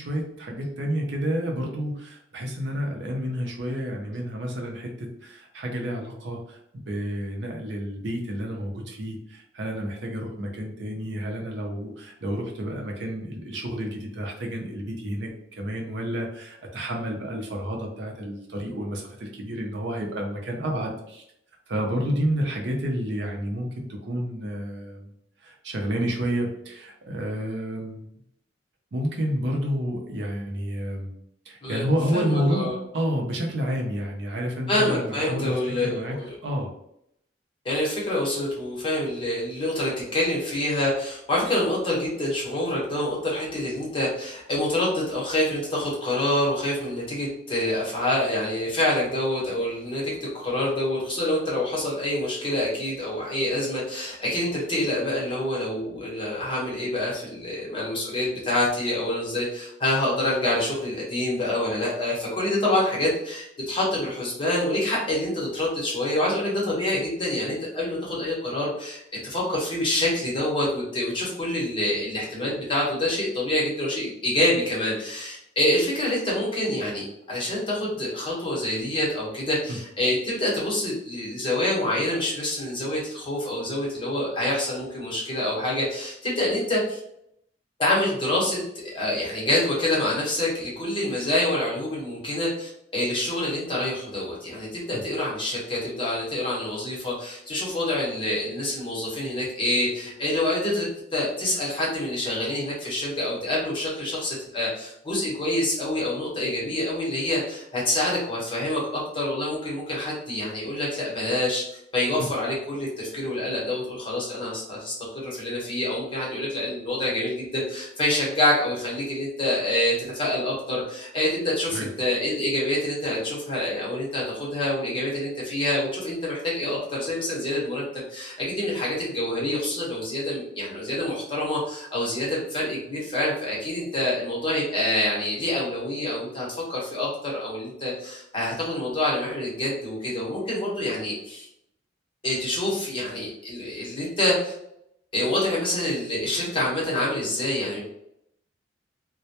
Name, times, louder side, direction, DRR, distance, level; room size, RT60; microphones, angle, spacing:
voice 1, 0.0-21.2 21.7-25.1 25.4-28.1 28.9-31.1 31.5-36.2 36.4-36.7 79.7-79.8 94.9-95.0 112.2-112.3 121.7-121.9, equal, 70° right, 1 dB, 0.6 m, -30 dB
voice 2, 31.6-32.7 34.7-36.4 37.6-87.0 87.8-141.5 142.2-144.5 145.1-147.8, left 1 dB, 30° left, -4 dB, 0.9 m, -27 dB
2.1 x 2.1 x 2.8 m, 0.75 s
head